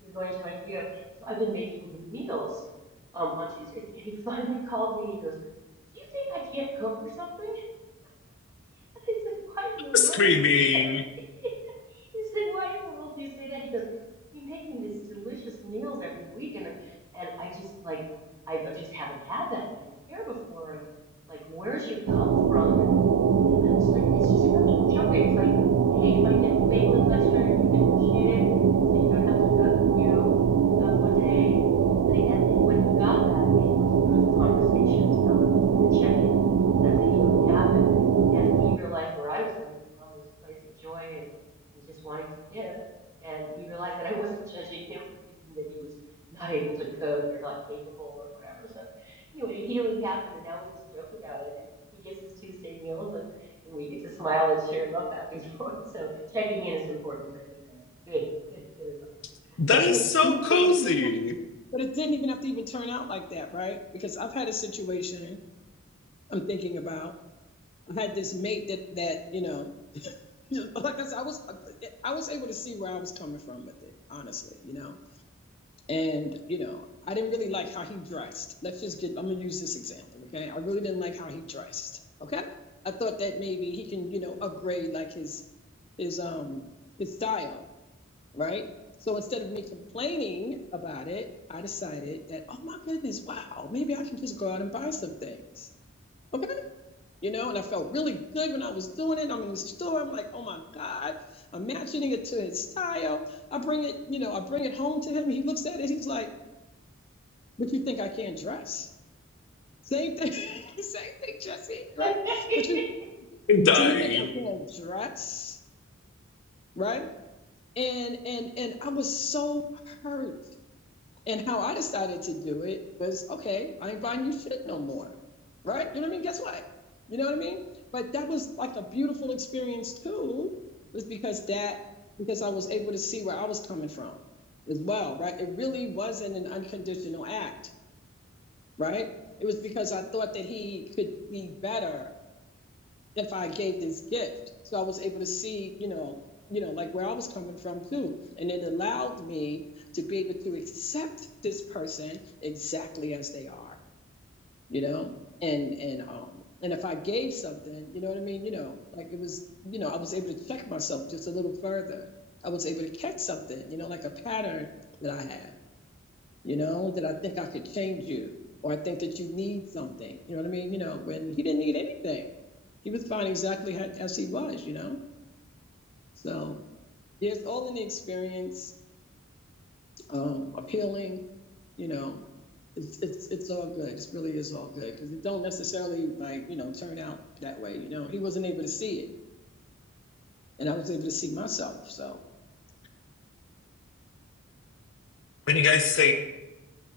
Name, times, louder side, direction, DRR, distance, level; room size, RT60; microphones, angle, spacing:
voice 1, 0.0-2.6 3.1-5.3 5.9-7.6 9.0-10.2 10.4-10.8 11.4-13.9 14.3-18.0 18.5-20.9 21.3-23.0 23.5-25.5 25.9-28.5 28.9-30.4 30.8-31.7 32.1-36.4 36.8-37.9 38.3-41.3 41.7-42.8 43.2-45.9 46.3-51.7 51.9-52.1 52.4-53.3 53.7-57.8 58.1-59.0 112.0-112.8, right 1 dB, 15° right, -3 dB, 2.2 m, -34 dB
voice 2, 9.9-11.0 59.6-61.4 113.5-114.3 195.5-196.1, left 5 dB, 65° left, 7 dB, 0.7 m, -22 dB
sound 1, 22.1-38.8, right 7 dB, 90° right, 0.3 m, -21 dB
voice 3, 59.7-61.1 61.7-65.4 66.3-67.1 67.9-70.2 70.5-75.0 75.9-82.5 82.8-85.4 86.0-86.7 87.0-87.7 88.3-88.7 89.0-95.7 96.3-96.6 97.2-106.3 107.6-108.9 109.9-112.1 112.6-112.8 113.7-115.6 116.8-117.1 117.8-120.3 121.3-125.1 125.6-126.6 127.1-127.6 127.9-130.5 130.9-131.8 132.2-134.2 134.7-137.5 138.8-139.1 139.4-142.1 143.2-144.3 144.6-146.2 146.5-149.6 149.9-153.8 154.7-155.1 155.4-162.1 162.4-164.7 165.0-165.5 166.4-168.4 168.6-172.3 172.8-175.0 176.2-176.6 177.2-178.7 180.1-181.2 181.8-182.2 182.8-189.1 190.6-192.2, left 2 dB, 25° left, 7 dB, 0.5 m, -33 dB
9.1 x 5.6 x 6.0 m, 1.0 s
head